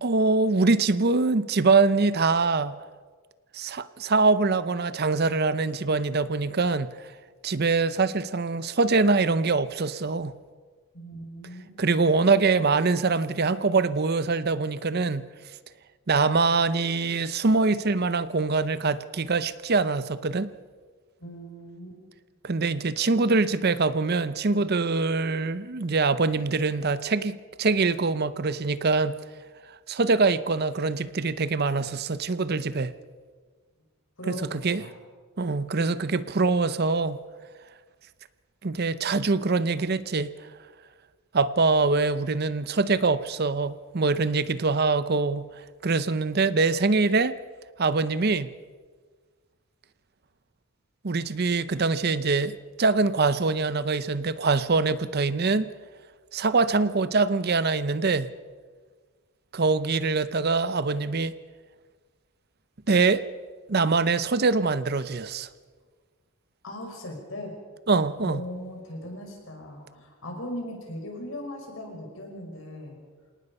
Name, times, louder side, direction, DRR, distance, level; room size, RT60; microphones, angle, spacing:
voice 1, 0.0-2.8 3.5-6.9 7.4-10.3 11.8-15.3 16.1-20.5 22.4-29.2 29.9-32.9 34.3-34.8 35.4-37.2 38.6-40.3 41.3-45.5 45.8-47.3 47.8-48.5 51.0-55.7 56.3-58.3 59.5-61.3 62.9-63.2 63.7-65.5 67.9-68.4, right 3 dB, 45° right, 14 dB, 0.7 m, -24 dB
voice 2, 10.9-11.8 21.2-22.0 34.2-34.9 66.6-67.5 68.2-73.0, left 1 dB, 65° left, 2 dB, 5.6 m, -38 dB
27.5 x 18.5 x 5.5 m, 1.5 s
head